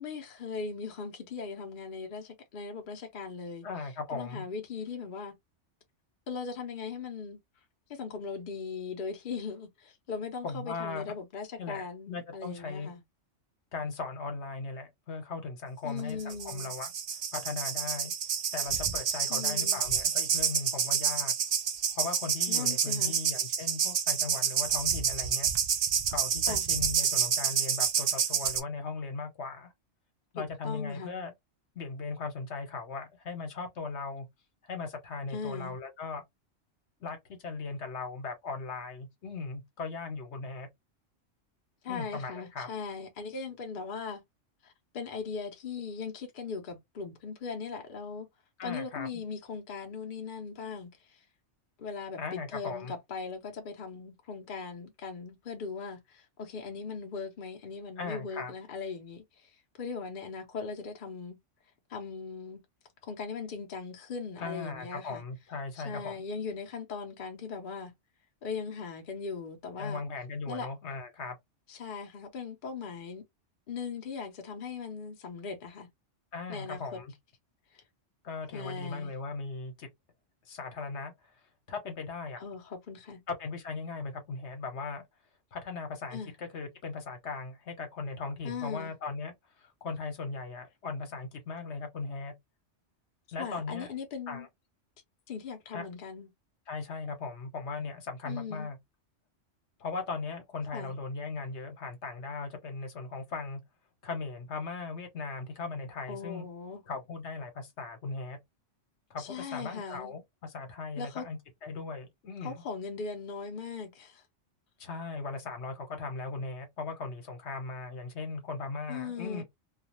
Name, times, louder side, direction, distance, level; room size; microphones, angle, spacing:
voice 1, 0.0-3.7 4.1-5.3 6.3-7.4 7.9-13.0 15.8-16.8 19.3-19.8 22.5-23.2 26.5-26.6 30.4-31.2 35.3-35.8 41.8-44.2 44.6-48.3 48.6-51.2 51.8-59.5 59.8-61.4 61.9-62.6 63.0-65.2 65.8-67.9 68.4-70.0 70.5-70.7 71.7-73.2 73.7-75.9 76.5-77.0 77.7-77.8 78.5-79.1 82.4-83.2 86.1-86.3 88.4-88.9 93.4-94.5 95.3-96.3 98.2-98.7 100.7-100.9 106.1-106.8 109.2-110.2 111.0-111.2 112.4-114.2 118.9-119.4, left 5 dB, 50° left, 0.7 m, -39 dB
voice 2, 3.6-4.4 10.4-11.1 11.6-12.9 13.7-18.1 18.5-21.3 21.9-25.5 26.1-29.7 30.3-31.3 31.7-34.3 34.6-36.2 37.0-40.7 41.9-42.7 48.6-49.1 52.2-52.9 58.0-58.5 64.4-66.2 69.8-71.4 76.3-77.1 78.2-79.9 80.5-81.1 81.7-82.4 83.3-85.0 85.5-92.3 93.3-93.9 94.3-94.5 95.7-95.9 96.7-98.8 99.8-103.6 104.0-106.5 106.9-108.4 109.1-112.6 114.8-119.4, left 4 dB, 70° left, 1.1 m, -38 dB
Cricket Croatia, 16.2-28.6, right 7 dB, 60° right, 0.5 m, -29 dB
2.4 x 2.3 x 2.9 m
omnidirectional pair, 1.2 m